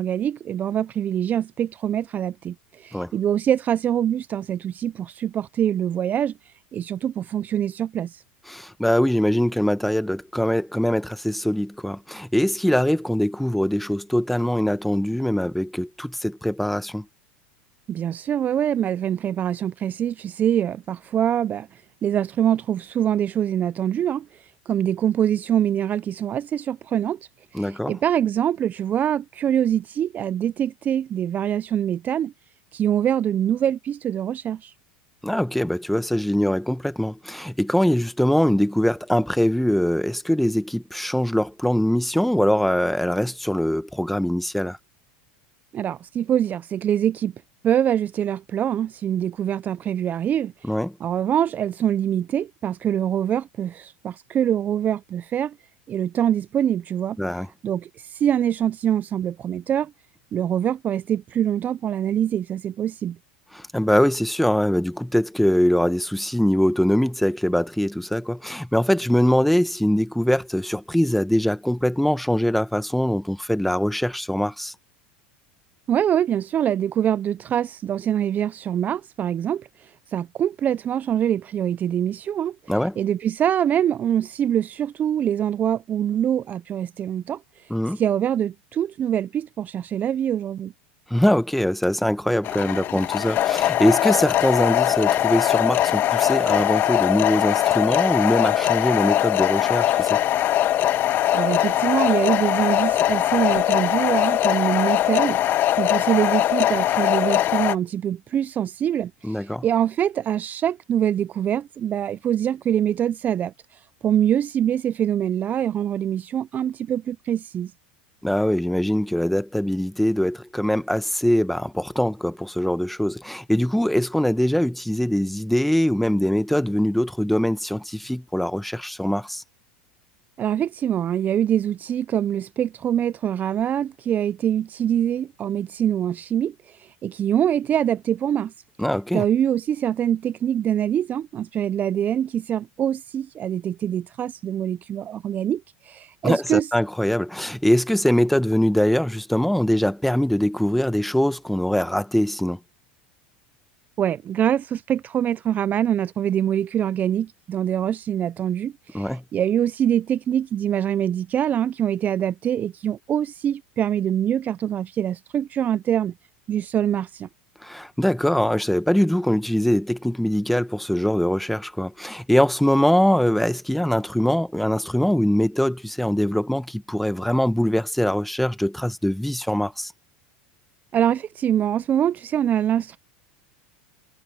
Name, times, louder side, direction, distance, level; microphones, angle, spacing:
voice 1, 0.0-6.4 6.7-8.2 17.9-27.2 27.5-32.3 32.7-34.7 45.7-47.3 47.6-50.5 51.0-55.5 55.9-57.2 57.6-59.9 60.3-63.2 75.9-87.7 88.0-90.7 101.3-105.4 105.8-117.7 130.4-138.5 139.1-146.7 154.0-166.1 166.5-167.3 180.9-183.0, right 10 dB, 35° right, 0.6 m, -24 dB
voice 2, 8.5-17.0 27.5-28.0 35.2-44.8 50.7-50.9 57.2-57.5 63.5-74.7 82.7-83.0 87.7-88.0 91.1-100.2 109.2-109.6 118.2-129.4 138.8-139.2 146.2-152.6 158.9-159.2 167.6-179.9, equal, ahead, 1.4 m, -22 dB
sound 1, 92.4-107.8, left 13 dB, 45° left, 1.5 m, -21 dB
hypercardioid pair, 95°, 5 cm